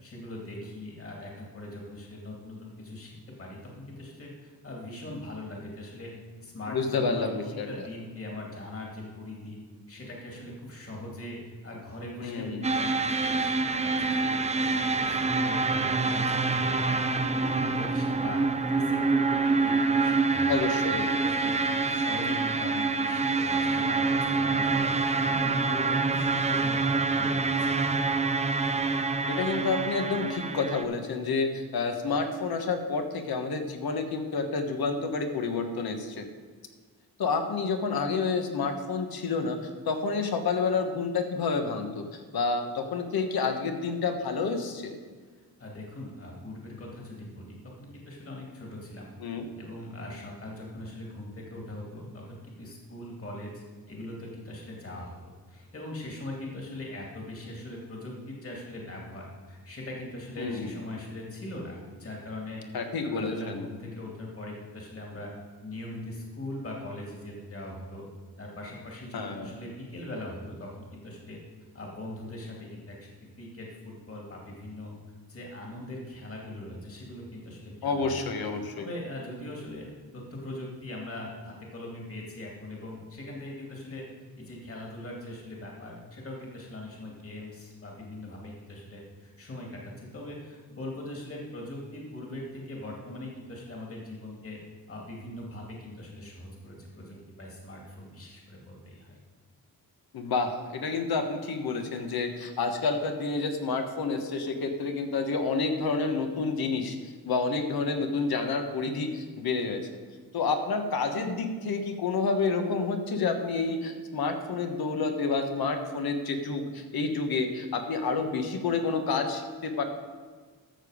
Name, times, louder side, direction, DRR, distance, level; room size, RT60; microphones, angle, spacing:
voice 1, 0.0-6.1 6.4-7.3 7.7-9.6 9.9-11.4 11.6-13.5 13.8-17.0 17.3-18.4 18.7-20.5 20.8-21.5 21.8-24.9 25.2-27.8 45.6-49.1 49.4-65.3 65.6-68.1 68.4-71.4 71.7-72.9 73.4-74.9 75.3-78.2 78.5-79.9 80.1-84.0 84.4-94.6 94.9-99.2, left 1 dB, 40° left, -1 dB, 2.6 m, -41 dB
voice 2, 6.7-7.9 12.2-12.6 20.4-21.0 29.3-36.3 37.2-44.9 49.2-49.5 60.4-60.7 62.7-63.7 69.1-69.5 77.8-78.9 100.1-109.9 110.3-119.8, left 4 dB, 75° left, 6 dB, 1.3 m, -29 dB
sound 1, 12.6-30.8, right 3 dB, 20° right, 0.5 m, -26 dB
13.0 x 7.0 x 5.0 m, 1.5 s
wide cardioid pair, 100°, 37 cm